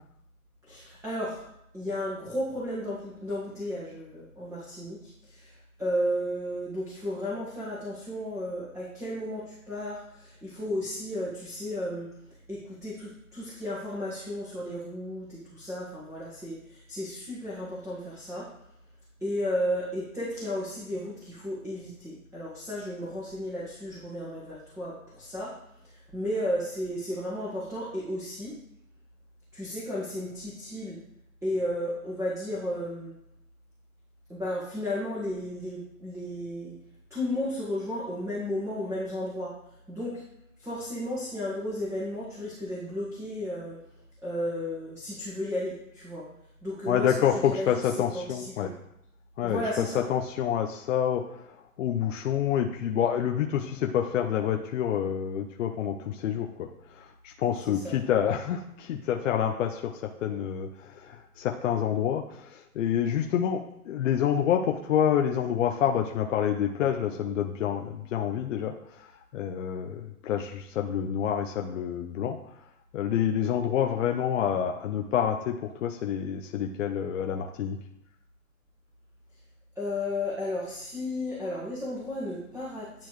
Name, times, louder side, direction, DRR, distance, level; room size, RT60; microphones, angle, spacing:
voice 1, 0.7-1.5 1.7-12.1 12.5-18.5 19.2-25.5 25.8-28.5 29.5-31.0 31.4-33.1 34.3-36.8 37.1-39.5 39.9-40.2 40.6-43.8 44.2-46.3 46.6-48.7 49.4-50.0 57.6-57.9 79.7-83.1, left 1 dB, 5° right, -8 dB, 1.6 m, -33 dB
voice 2, 46.9-48.7 49.4-51.4 51.8-72.4 72.9-77.8, left 9 dB, 60° left, 3 dB, 0.7 m, -28 dB
10.5 x 4.3 x 3.1 m, 0.81 s
hypercardioid pair, 120°, 43 cm